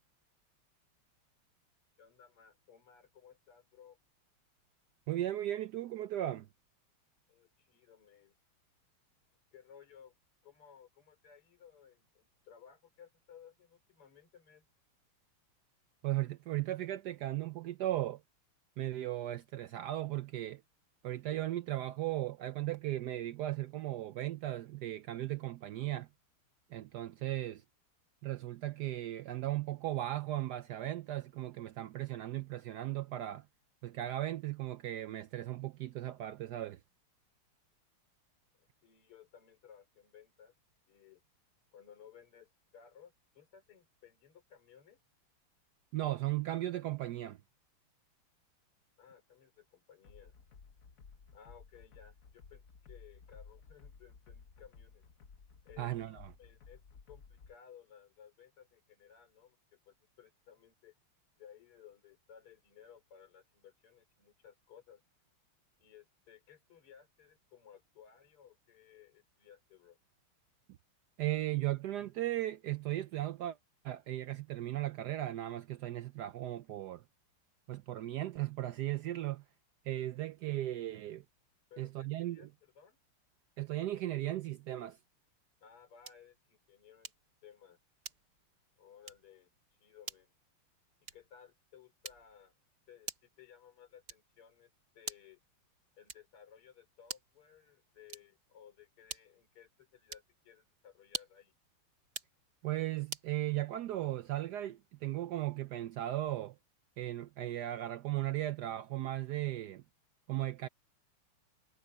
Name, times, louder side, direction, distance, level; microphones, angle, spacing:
voice 1, 2.0-4.0 7.3-8.3 9.5-10.1 10.4-14.7 38.6-40.5 40.9-41.2 41.7-45.0 49.0-50.3 51.3-55.0 55.7-56.8 57.1-60.9 61.4-65.0 65.8-70.0 81.7-83.0 85.6-87.1 87.4-87.8 88.8-90.3 91.1-92.5 92.9-95.4 96.0-101.5, left 8 dB, 80° left, 4.3 m, -59 dB
voice 2, 5.1-6.5 16.0-18.2 18.8-20.6 21.0-26.1 26.7-27.6 28.2-33.5 33.8-36.8 45.9-47.4 55.8-56.3 71.2-73.6 73.8-77.0 77.7-79.4 79.8-81.2 81.8-82.5 83.6-85.0 102.6-106.6 107.0-109.8 110.3-110.7, right 14 dB, 85° right, 0.8 m, -36 dB
sound 1, 50.0-57.5, left 5 dB, 45° left, 1.3 m, -56 dB
sound 2, 86.0-86.3 87.0-87.4 88.0-88.5 89.0-89.3 90.0-90.3 91.0-91.4 92.0-92.4 93.0-93.4 94.0-94.4 95.0-95.4 96.1-96.4 97.0-97.4 98.0-98.5 99.1-99.5 100.1-100.4 101.0-101.5 102.0-102.4 103.1-103.3, right 5 dB, 50° right, 2.2 m, -45 dB
omnidirectional pair, 2.4 m